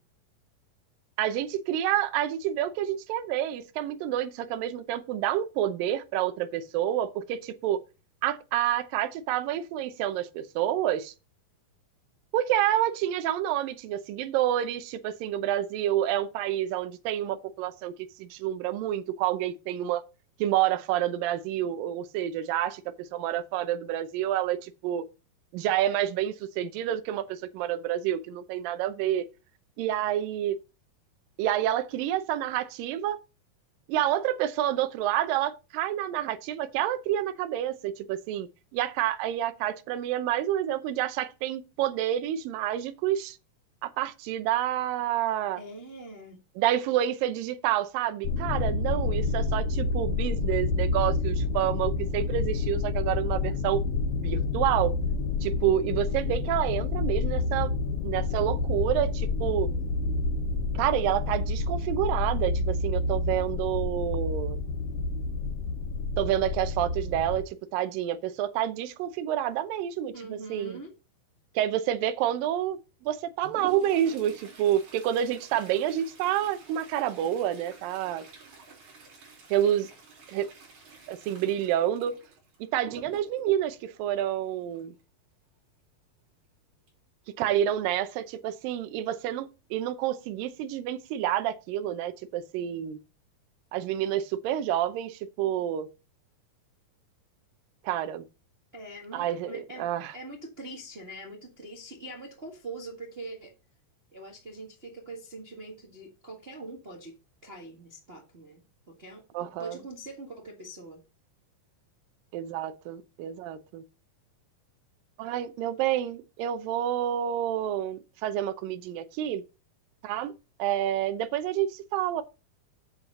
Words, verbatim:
A gente cria, a gente vê o que a gente quer ver, isso que é muito doido, só que ao mesmo tempo dá um poder pra outra pessoa, porque, tipo, a, a Kátia tava influenciando as pessoas porque ela tinha já um nome, tinha seguidores, tipo assim, o Brasil é um país onde tem uma população que se deslumbra muito com alguém que tem uma que mora fora do Brasil, ou seja, já acha que a pessoa mora fora do Brasil, ela, tipo, já é mais bem-sucedida do que uma pessoa que mora no Brasil, que não tem nada a ver. E aí, e aí ela cria essa narrativa e a outra pessoa do outro lado, ela cai na narrativa que ela cria na cabeça, tipo assim. E a, Ka- e a Kátia, pra mim, é mais um exemplo de achar que tem poderes mágicos a partir da, É. da influência digital, sabe? Cara, não, isso é só tipo business, negócios, fama, o que sempre existiu, só que agora numa versão virtual. Tipo, e você vê que ela entra mesmo nessa, nessa loucura, tipo. Cara, e ela tá desconfigurada. Tipo assim, eu tô vendo. Tô vendo aqui as fotos dela, tipo, tadinha. A pessoa tá desconfigurada mesmo, tipo assim. Uhum. Que aí você vê quando você tá mal mesmo, tipo. Porque quando a gente tá bem, a gente tá com uma cara boa, né? Tá reluz... re- assim, brilhando. E tadinha das meninas que foram. Que caíram nessa, tipo assim, e você não, e não conseguir se desvencilhar daquilo, né? Tipo assim, as meninas super jovens, tipo, cara, É ai, muito, é, ah, é muito triste, né? É muito triste e é muito confuso, porque eu acho que a gente fica com esse sentimento de qualquer um pode cair nesse papo, né? Qualquer um, pode aham, acontecer com qualquer pessoa. exato, exato. Ai, meu bem, eu vou fazer uma comidinha aqui, tá? É, depois a gente se fala.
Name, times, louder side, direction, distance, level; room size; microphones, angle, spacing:
voice 1, 1.2-7.8 8.2-11.1 12.3-17.9 18.2-20.0 20.4-22.8 23.1-25.1 25.5-29.2 29.8-30.6 31.4-33.2 33.9-38.5 38.7-43.4 43.8-45.6 46.6-53.8 54.2-54.9 55.4-57.7 58.0-59.7 60.7-64.6 66.2-70.8 71.6-78.2 79.5-79.9 80.3-80.5 81.1-82.2 82.7-84.9 87.4-93.0 93.7-95.9 97.8-98.3 99.1-100.1 109.3-109.8 112.3-113.8 115.2-119.4 120.0-120.3 120.6-122.2, right 11 dB, 75° right, 2.4 m, -28 dB
voice 2, 45.5-46.4 70.1-70.9 98.7-103.6 104.1-107.1 107.4-108.6 108.9-111.0, right 2 dB, 40° right, 0.8 m, -43 dB
sound 1, 48.2-67.4, left 3 dB, 70° left, 1.4 m, -29 dB
Toilet flush, 73.0-85.0 86.9-87.0 87.3-87.4 88.2-88.3 88.9-89.2 89.6-89.8, right 5 dB, 55° right, 4.6 m, -49 dB
8.1 x 7.5 x 4.2 m
omnidirectional pair, 4.2 m